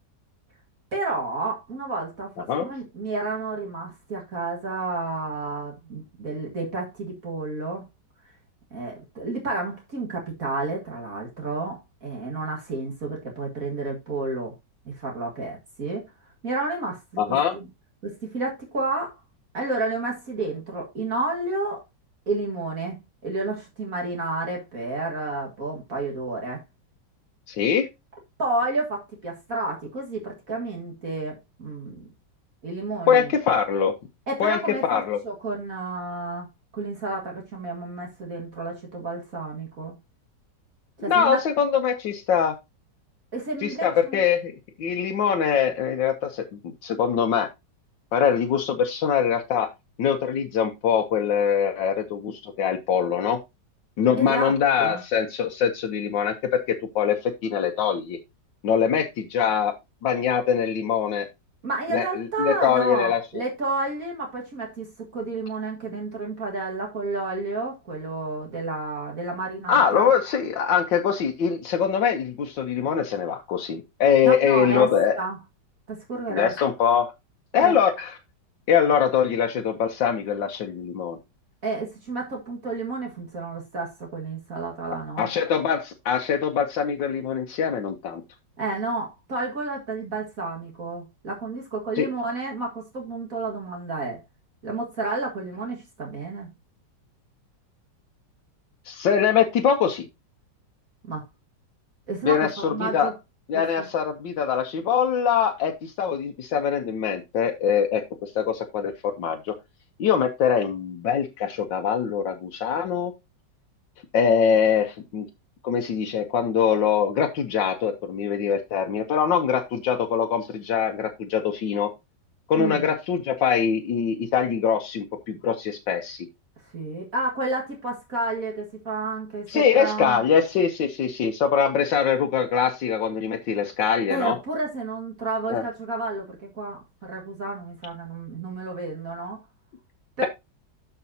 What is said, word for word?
Però una volta forse Ah, mi mi erano rimasti a casa del- dei petti di pollo, eh, li pagano tutti un capitale, tra l'altro, e non ha senso perché puoi prendere il pollo e farlo a pezzi. Mi erano rimasti ah, questi, questi filetti qua, allora li ho messi dentro in olio e limone e li ho lasciati marinare per eh, boh, un paio d'ore. sì, Poi li ho fatti piastrati, così praticamente mm, il puoi limone. anche farlo, E puoi però anche come farlo. faccio con, eh, con l'insalata che ci abbiamo messo dentro l'aceto balsamico? Cioè se mi No, met- secondo me ci sta, e se ci sta invece... perché il limone, eh, in realtà, se- secondo me, parere di gusto personale, in realtà neutralizza un po' quel eh, retrogusto che ha il pollo, no? No, ma non dà Esatto. senso, senso di limone, anche perché tu poi le fettine le togli, non le metti già bagnate nel limone, Ma in le, le realtà togli e le no, lasci. le togli, ma poi ci metti il succo di limone anche dentro in padella con l'olio, quello della, della Ah, marinata. lo- sì, anche così. Il- secondo me il gusto di limone se ne va così. No, E, no, e lo, resta. eh, Ti assicuro che resta resta. un po'. E Sì. allora, e allora togli l'aceto balsamico e lascia il limone. E se ci metto appunto il limone funziona lo stesso con l'insalata là, no? Aceto, bals- aceto balsamico e limone insieme, non tanto. Eh no, tolgo la, il balsamico, la condisco col Sì, limone, ma a questo punto la domanda è, la mozzarella col limone ci sta bene? se ne metti poco, sì. Ma, e se no Viene che assorbita, formaggio viene posso... assorbita dalla cipolla e ti stavo, di- mi sta venendo in mente, eh, ecco, questa cosa qua del formaggio. Io metterei un bel caciocavallo ragusano, eh, come si dice, quando l'ho grattugiato, ecco, non mi veniva il termine, però non grattugiato che lo compri già grattugiato fino. Con una Mm, grattugia fai i, i tagli grossi, un po' più grossi e spessi. sì. Ah, quella tipo a scaglie che si fa anche Sì, le sopra... scaglie, sì, sì, sì, sì, sopra la bresara rucola classica quando gli metti le scaglie, Eh, no? oppure se non trovo il Eh. caciocavallo, perché qua a Ragusano mi sa che non, non me lo vendono,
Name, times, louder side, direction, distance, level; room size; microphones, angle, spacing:
voice 1, 0.9-7.8 8.7-14.5 14.9-16.1 16.4-17.0 17.3-17.7 18.0-19.2 19.5-21.8 22.3-26.6 28.4-32.1 32.6-33.3 34.3-36.5 36.7-39.9 41.0-41.4 43.3-44.2 54.2-54.5 54.8-55.0 61.6-70.1 74.2-74.9 75.2-75.4 75.9-76.5 77.6-77.8 81.6-85.3 88.6-94.2 94.6-96.5 101.0-101.2 102.1-103.1 103.5-103.9 122.5-122.8 126.7-130.2 134.1-139.4 140.2-140.3, right 3 dB, 50° right, 2.3 m, -30 dB
voice 2, 17.2-17.6 27.5-27.9 33.1-34.0 34.4-35.2 41.0-42.6 43.6-47.5 48.1-49.7 50.0-53.4 54.0-58.2 58.6-59.8 60.0-61.3 61.9-63.2 69.7-75.1 76.3-77.1 77.5-78.2 78.7-81.2 85.2-88.2 91.9-92.1 98.8-100.1 102.2-103.1 103.5-109.5 110.0-113.1 114.1-115.3 115.6-121.9 122.5-126.3 129.5-134.4 135.5-135.6, left 7 dB, 85° left, 1.7 m, -23 dB
13.0 x 5.1 x 2.8 m
omnidirectional pair, 1.9 m